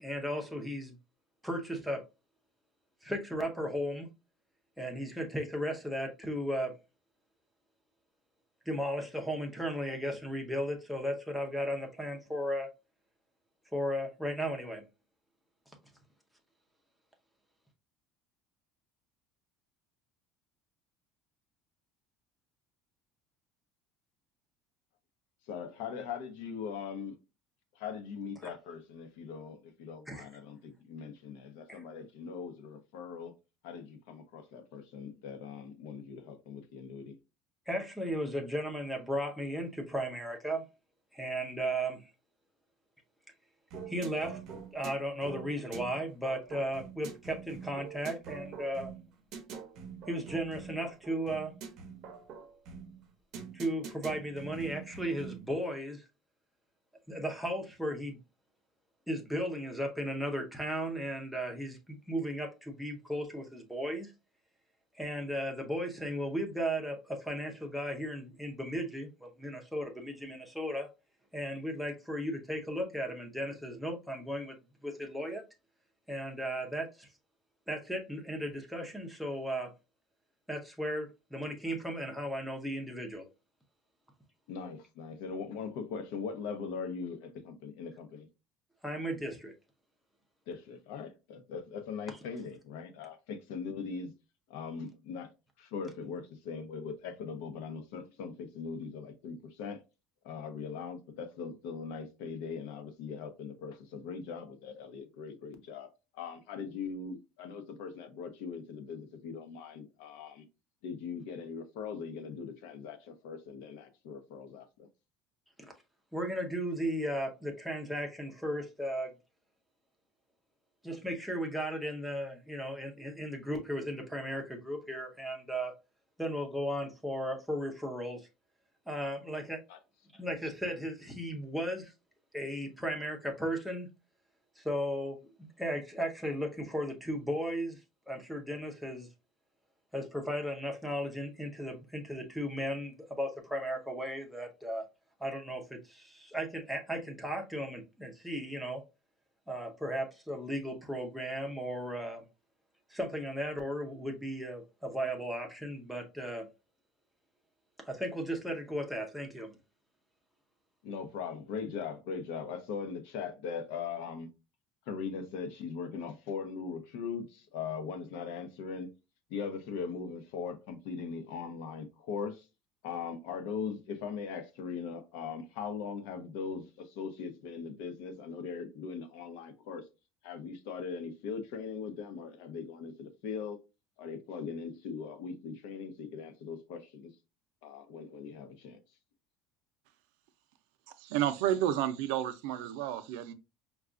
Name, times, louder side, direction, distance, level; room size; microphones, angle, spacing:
voice 1, 0.0-1.0 1.4-2.0 3.0-4.1 4.8-6.7 8.7-12.7 13.7-14.8 30.1-30.3 31.7-31.8 37.7-40.6 41.1-42.0 43.9-44.4 44.7-48.9 50.1-51.5 53.5-56.0 57.1-58.2 59.1-64.1 64.9-70.9 71.3-74.6 74.8-75.4 76.1-77.1 77.7-79.7 80.5-83.3 88.8-89.5 92.1-92.2 116.1-119.1 120.8-125.7 126.2-128.3 128.9-129.6 130.2-131.9 132.3-133.9 134.6-137.8 138.1-139.1 139.9-144.8 145.2-148.8 149.5-152.2 152.9-156.5 157.8-159.5, equal, ahead, 0.6 m, -35 dB
voice 2, 25.5-27.2 27.8-33.3 33.6-37.2 84.5-88.3 90.5-94.1 94.5-95.3 95.6-99.8 100.2-110.4 110.8-114.9 129.7-129.8 160.8-164.3 164.9-168.9 169.3-172.4 172.8-179.8 180.2-183.6 184.0-187.1 187.6-188.8, left 6 dB, 85° left, 0.7 m, -40 dB
sound 1, 43.7-55.5, right 6 dB, 40° right, 0.6 m, -45 dB
voice 3, 191.0-193.3, right 11 dB, 90° right, 0.4 m, -31 dB
4.8 x 2.3 x 2.4 m
cardioid pair, 175°, 0 cm